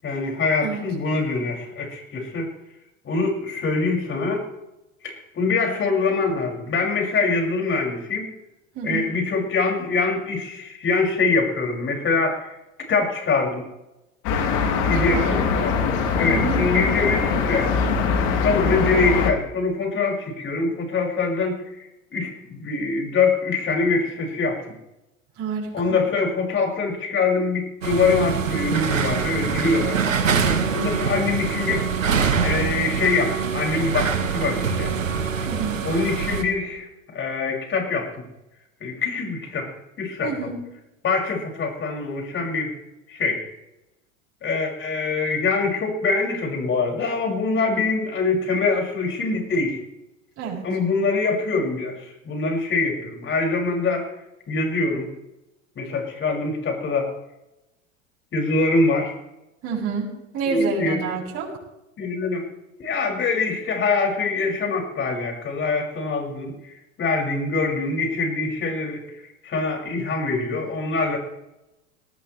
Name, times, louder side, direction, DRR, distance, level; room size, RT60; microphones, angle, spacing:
voice 1, 0.0-2.5 3.0-4.4 5.0-8.3 8.8-12.6 12.9-13.6 14.8-15.7 16.2-17.7 18.4-24.7 25.7-30.0 30.7-31.9 32.4-34.9 35.8-38.2 38.8-39.7 40.0-40.5 41.0-42.7 43.1-43.4 44.4-49.8 50.6-54.1 54.5-55.1 55.8-57.1 58.3-59.2 60.4-61.2 62.0-62.4 62.8-71.2, left 3 dB, 30° left, 1 dB, 6.3 m, -24 dB
voice 2, 8.7-9.1 14.9-15.3 16.3-16.6 25.4-26.0 35.4-35.8 40.2-40.5 50.4-50.6 59.6-60.1 60.3-61.5, right 5 dB, 35° right, -6 dB, 8.0 m, -28 dB
sound 1, 14.2-19.3, left 5 dB, 50° left, 3.2 m, -22 dB
sound 2, 27.8-36.4, right 6 dB, 85° right, 1.7 m, -24 dB
19.5 x 19.0 x 3.3 m, 0.94 s
hypercardioid pair, 85°, 38 cm